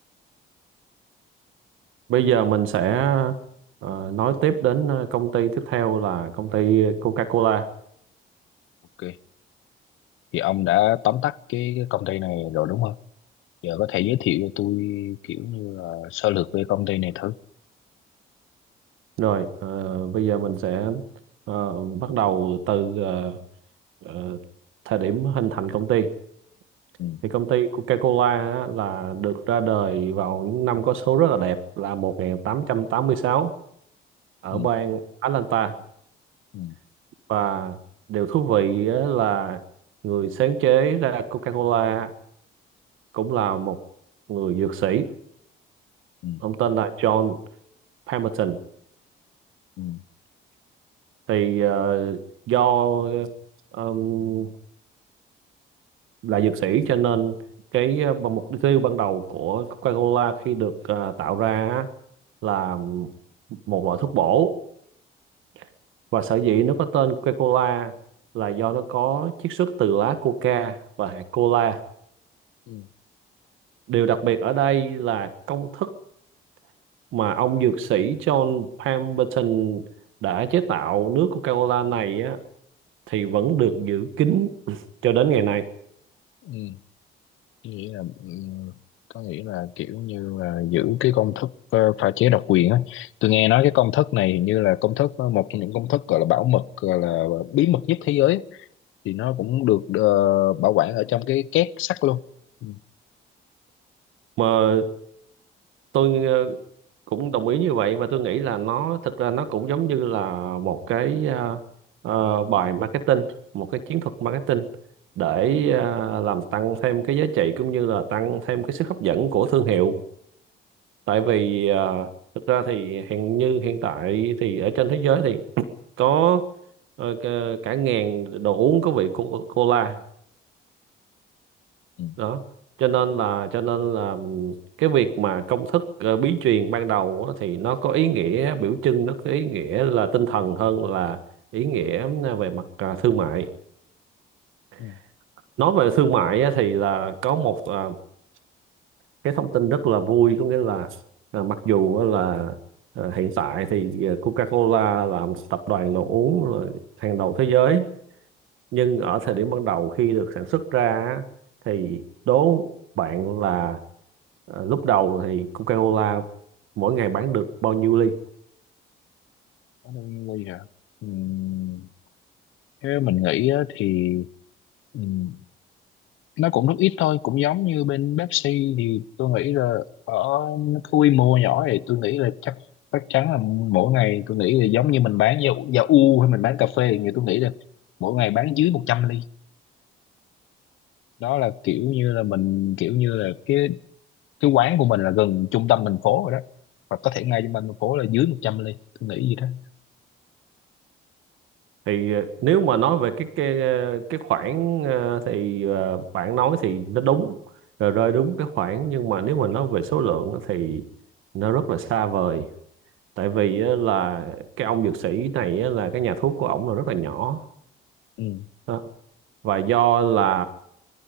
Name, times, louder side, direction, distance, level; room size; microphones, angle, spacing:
voice 1, 2.1-3.4 3.8-7.7 19.2-21.0 21.5-23.4 24.0-24.4 24.8-26.1 27.2-33.5 34.4-35.8 37.3-37.8 38.1-39.6 40.0-42.1 43.1-43.8 44.3-45.1 46.4-47.4 48.1-48.6 51.3-53.3 53.7-54.5 56.2-57.4 57.7-61.9 62.4-63.1 63.7-64.5 66.1-67.9 68.3-71.8 73.9-75.9 77.1-79.8 80.2-82.4 83.1-85.7 104.4-104.9 105.9-106.6 107.1-111.6 112.0-113.3 113.5-114.7 115.2-120.0 121.1-122.1 122.3-125.6 126.0-126.5 127.0-130.0 132.2-132.4 132.8-141.2 141.5-143.5 144.7-144.8 145.6-148.0 149.2-150.9 151.3-152.6 152.9-157.9 158.7-161.2 161.6-163.8 164.5-166.3 166.8-168.1 201.9-207.4 207.8-210.8 211.3-212.5 213.2-217.4 218.7-218.8 219.4-220.4, right 10 dB, 85° right, 1.5 m, -23 dB
voice 2, 10.3-12.9 13.6-17.3 27.0-27.2 34.5-34.7 36.5-36.7 46.2-46.4 49.8-50.0 72.7-72.9 86.5-86.8 87.6-88.7 89.1-98.4 99.0-102.2 102.6-102.8 132.0-132.2 144.8-144.9 169.8-170.6 171.0-171.9 172.8-174.3 174.9-175.4 176.4-182.5 182.9-187.5 188.0-189.2 191.2-193.8 194.4-196.4 196.9-199.6 218.2-218.4, left 14 dB, 85° left, 0.8 m, -22 dB
23.5 x 14.5 x 10.0 m
cardioid pair, 90°, 20 cm